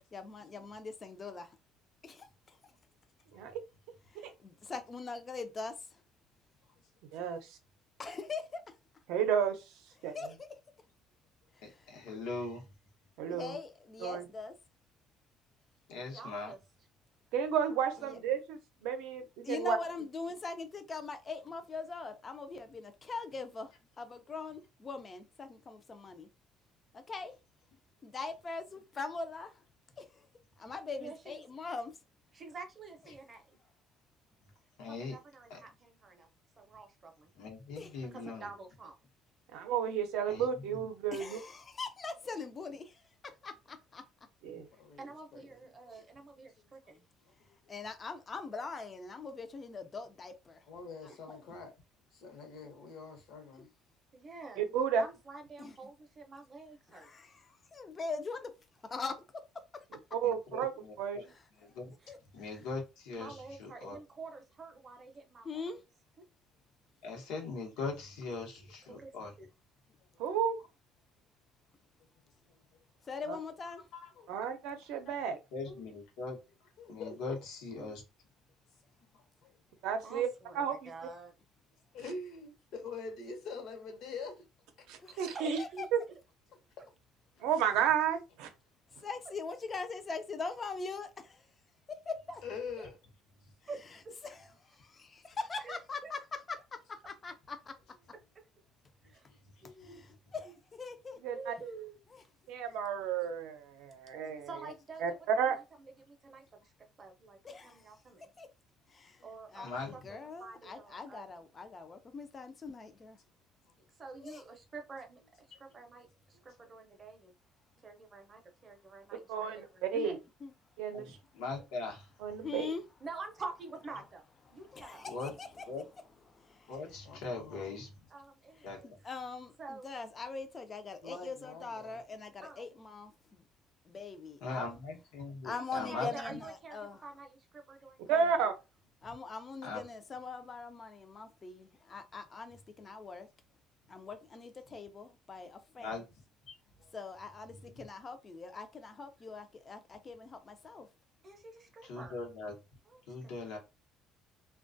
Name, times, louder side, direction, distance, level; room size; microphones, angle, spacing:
voice 1, 0.1-1.5 2.0-2.3 4.2-5.8 8.0-8.8 10.1-10.5 11.7-11.8 13.3-14.5 18.0-18.2 19.4-26.3 26.9-27.4 28.0-29.5 30.0-30.2 30.6-32.0 37.8-37.9 41.1-44.0 47.7-50.6 51.3-51.4 53.5-53.6 55.6-55.7 56.9-58.5 58.9-59.4 59.7-59.8 61.3-61.4 62.1-62.2 62.5-62.6 65.4-65.8 73.1-73.8 85.0-85.9 89.0-91.5 91.9-92.4 94.2-94.4 95.0-97.8 99.8-101.2 102.1-102.2 107.4-107.8 108.4-108.5 108.9-109.2 109.5-113.2 114.2-114.4 119.9-120.1 120.4-120.5 122.4-122.8 124.5-125.6 126.3-126.7 128.8-133.4 133.9-134.8 135.4-137.0 138.1-138.5 139.0-143.3 143.9-146.0 146.9-150.9, left 4 dB, 25° left, 0.3 m, -42 dB
voice 2, 9.1-9.6 10.0-10.2 13.2-13.6 14.0-14.3 17.3-19.8 39.5-41.4 44.4-44.7 54.6-55.0 60.1-60.7 61.0-61.2 70.2-70.6 73.3-73.4 74.3-75.4 79.8-80.3 80.5-80.9 84.9-85.6 85.9-86.0 87.4-88.5 101.2-101.5 102.5-104.5 105.0-105.6 119.3-120.2 120.8-121.1 122.2-122.7 138.1-138.5, right 7 dB, 80° right, 0.5 m, -32 dB
voice 3, 11.6-12.7 15.9-16.5 34.8-35.2 35.5-35.6 37.4-38.5 40.3-41.1 60.2-61.3 61.6-61.9 62.3-64.0 67.0-69.3 75.5-76.4 76.9-78.0 109.6-110.1 120.9-122.1 125.1-125.3 125.7-125.8 126.7-127.9 128.6-128.8 134.4-136.4 139.6-139.8 145.8-146.1 146.5-146.8 147.5-147.9 151.8-152.5 153.1-153.6, left 3 dB, 90° left, 0.9 m, -41 dB
voice 4, 16.1-16.6 17.7-18.2 31.0-31.4 32.3-33.6 35.1-36.3 36.6-37.3 38.1-38.9 45.0-47.0 54.1-54.7 55.0-57.1 62.0-62.2 63.1-65.7 68.9-69.5 75.6-75.8 77.8-78.0 80.0-81.3 85.3-85.7 92.8-92.9 93.7-93.8 94.0-94.1 95.6-96.1 99.1-99.3 99.6-100.0 101.3-102.0 104.4-105.1 105.3-105.4 106.1-106.7 107.0-108.3 109.2-111.3 114.0-115.2 115.6-116.1 116.4-117.3 117.8-119.5 119.7-120.2 123.0-124.2 124.5-125.1 128.1-128.9 129.6-129.9 132.4-132.7 135.7-136.8 137.0-138.3 151.2-152.2 152.9-153.3, right 3 dB, 25° right, 0.6 m, -48 dB
voice 5, 44.7-45.6 46.6-46.9 47.4-47.7 50.7-51.7 52.1-53.7 54.7-54.8 67.0-67.1 70.1-70.2 72.5-72.8 73.9-74.3 75.1-75.2 76.8-77.3 79.1-79.5 81.9-84.4 84.8-84.9 86.5-86.9 92.4-92.9 99.3-99.7 100.1-100.2 100.4-100.5 116.3-116.5 122.4-122.5 127.0-127.8 131.0-132.0 146.8-146.9, left 4 dB, 65° left, 0.8 m, -46 dB
2.3 x 2.2 x 2.5 m
cardioid pair, 140°, 0 cm